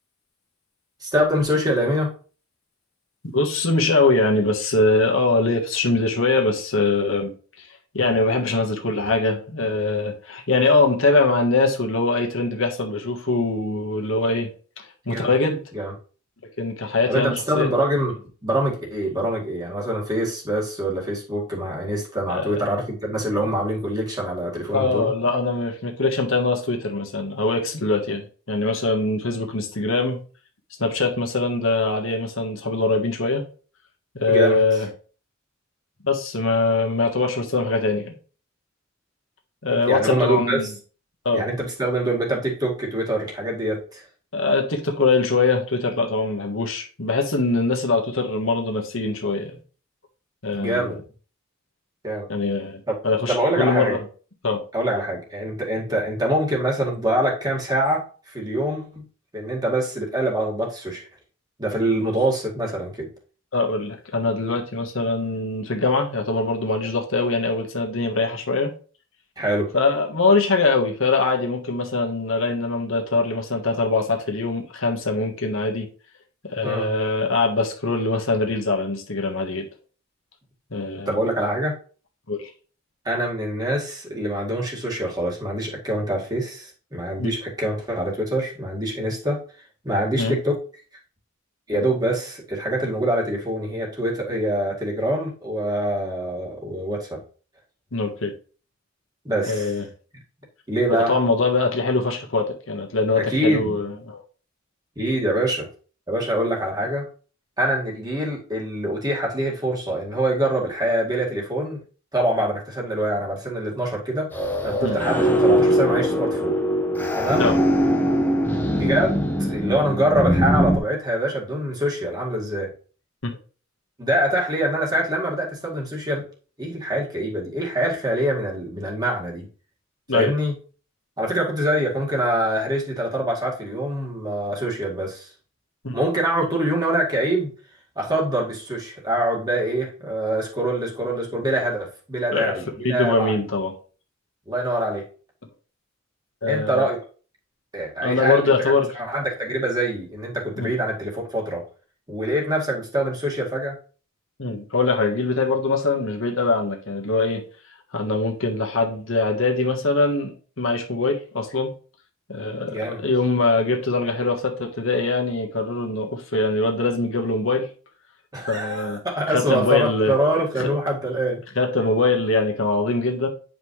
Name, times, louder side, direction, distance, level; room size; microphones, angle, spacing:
voice 1, 1.0-2.1 15.1-15.3 15.7-15.9 17.1-18.1 18.4-25.1 34.3-34.6 39.9-40.7 41.3-44.0 50.5-51.0 52.0-52.3 53.3-54.0 54.7-59.0 59.3-61.1 61.6-63.1 69.4-69.7 76.6-76.9 81.1-81.7 83.1-89.4 89.8-90.6 91.7-97.2 99.2-99.7 100.7-101.1 103.2-103.7 105.0-105.7 106.1-107.0 107.6-111.8 112.1-114.3 114.6-116.6 117.1-117.5 118.7-122.7 124.0-126.2 126.6-129.5 130.1-130.5 131.2-135.3 135.9-137.5 138.0-143.4 144.5-145.1 146.5-147.0 147.7-151.6 152.1-153.8 162.7-163.0 168.3-171.4, right 1 dB, 20° right, 2.1 m, -24 dB
voice 2, 3.3-7.3 7.6-7.7 7.9-14.5 14.8-15.6 16.6-17.7 22.3-22.6 24.7-30.2 30.8-33.4 34.1-34.9 36.0-38.1 39.6-40.7 41.2-41.4 44.3-49.6 50.4-51.0 52.3-54.0 54.4-54.6 63.5-68.7 69.7-75.9 76.4-79.7 80.7-81.2 82.3-82.5 87.2-87.3 90.2-90.4 97.9-98.3 99.5-99.9 100.9-104.2 114.8-115.0 117.4-117.5 123.2-123.4 130.1-130.3 135.8-136.0 142.3-142.5 142.8-143.7 146.4-146.9 148.0-148.9 150.6-150.7 154.4-157.4 157.9-161.7 162.3-167.7 168.5-169.0 169.3-170.1 170.6-170.7 171.5-173.3, left 3 dB, 70° left, 1.4 m, -22 dB
sound 1, 114.3-120.8, equal, 10° left, 1.0 m, -21 dB
9.1 x 5.1 x 3.2 m
head